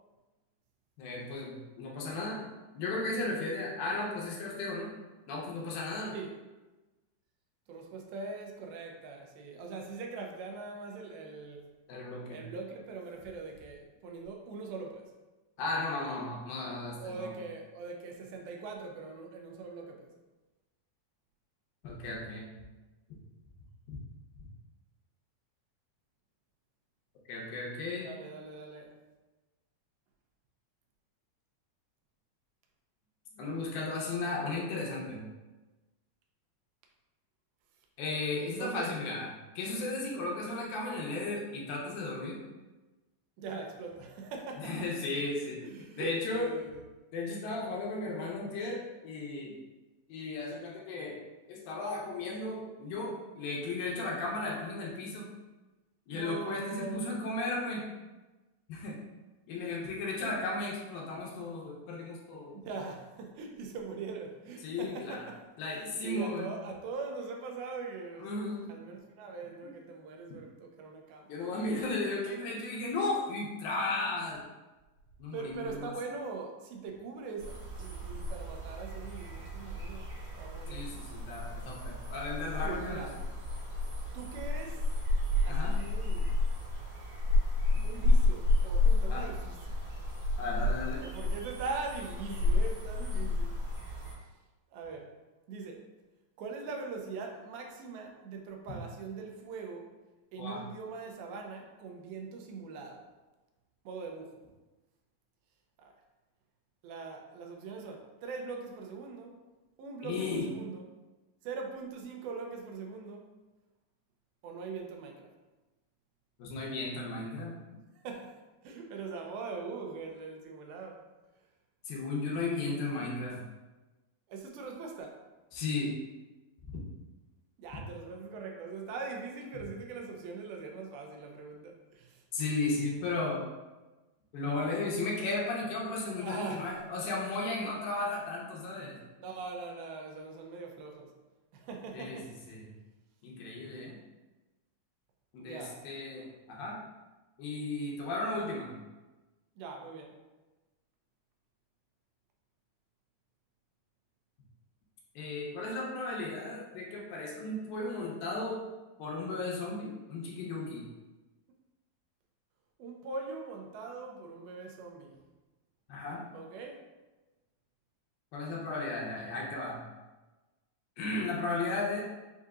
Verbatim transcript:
Eh, pues no pasa nada. Yo creo que se refiere a, ah, no, pues es crafteo, ¿no? No, pues no pasa nada. Sí, tu respuesta es correcta, sí. O sea, sí se craftea nada más el, el, El bloque. el bloque, pero me refiero de que poniendo uno solo, pues. Ah, no, no, no, no, no, no, este O de no. que, o de que sesenta y cuatro pero en un, en un solo bloque, pues. Ok, ok, ok, ok, ok. Dale, dale, dale. Ando buscando así una, una interesante. Eh, esta está fácil, mira. ¿Qué sucede si colocas una cama en el Nether y tratas de dormir? Ya explota. Sí, sí. De hecho, de hecho estaba jugando con mi hermano antier y, y hace cuenta que estaba comiendo yo, le di clic derecho a la cámara, le puse en el piso y el loco este se puso a comer, güey. Y le di clic derecho a la cama y explotamos todos, güey, perdimos todo. Ya. Y se murieron. Sí, la, la Sí, a, hicimos, güey. to- a todos nos ha pasado que Ujú. al menos una vez creo que te mueres por tocar una cama. Yo nomás miré, le di clic derecho y dije, ¡no! Y ¡tras! Nos Pero, pero morimos está nomás. bueno si te cubres y, y para matar así enemigos enemigos, está Sí, sí, bueno. sí, está, está feo. A ver, de Sí, Dragon Ball. mira, tú que eres así Ajá. muy, muy vicio, te voy a preguntar una Ah, difícil. a ver, dale, dale. Porque esto está difícil, ¿eh? Está difícil. A ver, dice, ¿cuál es la velocidad máxima de propagación del fuego en un Wow. bioma de sabana con viento simulado? Modo de bufo. A ver, la- las opciones son tres bloques por segundo, un bloque por Y segundo, cero punto cinco bloques por segundo o no hay viento en Minecraft. pues no hay viento en Minecraft. Pero es a modo de bufo, el, el simulado. Según yo no hay viento en Minecraft. ¿Esa es tu respuesta? Sí. Ya, te respuesta es correcta. O sea, estaba difícil, pero siento que las opciones lo hacían más fácil la pregunta. Sí, sí, pero luego le sí me quedé paniqueado, pero según yo como no hay- o sea, Moya y no trabaja tanto, ¿sabes? No, no, no, son, son medio flojos. Sí, sí, sí. Increíble, ¿eh? De Ya, este, ajá. Y te voy a dar una última. ya, muy bien. Eh, ¿cuál es la probabilidad de que aparezca un pollo montado por un bebé zombie? Un chiquiyuki. Un pollo montado por un bebé zombie. Ajá. ¿Ok? ¿Cuál es la probabilidad? Ahí te va. La probabilidad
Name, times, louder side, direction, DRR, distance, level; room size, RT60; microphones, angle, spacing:
voice 1, 1.0-2.5 2.7-5.0 5.3-6.2 11.9-12.4 15.6-17.3 21.8-22.5 23.9-24.0 27.3-28.1 33.3-35.3 38.0-39.3 39.6-42.4 44.6-45.6 46.0-46.5 47.1-49.5 50.1-51.2 51.5-55.3 56.1-57.9 58.7-59.0 59.5-62.6 64.6-65.3 65.6-66.5 68.2-68.8 69.6-69.7 71.3-74.4 75.2-75.9 80.7-83.1 85.5-85.7 89.1-89.3 90.4-91.0 100.4-100.6 110.0-110.5 116.4-117.5 121.9-123.4 125.5-125.9 132.3-133.4 134.3-139.0 141.9-142.2 142.5-142.7 143.2-144.0 145.3-146.8 147.4-148.8 155.2-158.6 159.0-160.9 165.9-166.3 168.3-169.8 171.0-172.0, left 2 dB, 80° left, -3 dB, 2.5 m, -35 dB
voice 2, 7.7-11.7 12.3-15.0 16.9-20.1 28.0-28.9 38.6-38.9 43.4-44.8 45.6-46.8 56.1-57.0 62.5-65.4 65.7-68.3 68.7-71.3 72.3-72.4 75.3-81.0 82.5-83.2 84.1-84.8 85.5-86.3 87.8-89.7 91.0-93.6 94.7-95.1 95.5-95.9 96.4-99.9 100.3-103.0 103.9-104.4 105.8-105.9 106.8-109.3 109.8-110.9 111.4-113.4 114.4-115.3 118.0-121.0 124.3-125.2 127.6-132.2 136.2-136.8 139.2-141.1 141.5-142.4 145.4-145.8 149.6-150.1 162.8-165.2 166.3-166.8, right 4 dB, 90° right, 2 dB, 2.5 m, -42 dB
sound 1, 77.4-94.1, left 2 dB, 55° right, 1.8 m, -31 dB
6.7 x 2.7 x 2.4 m, 1.1 s
omnidirectional pair, 4.2 m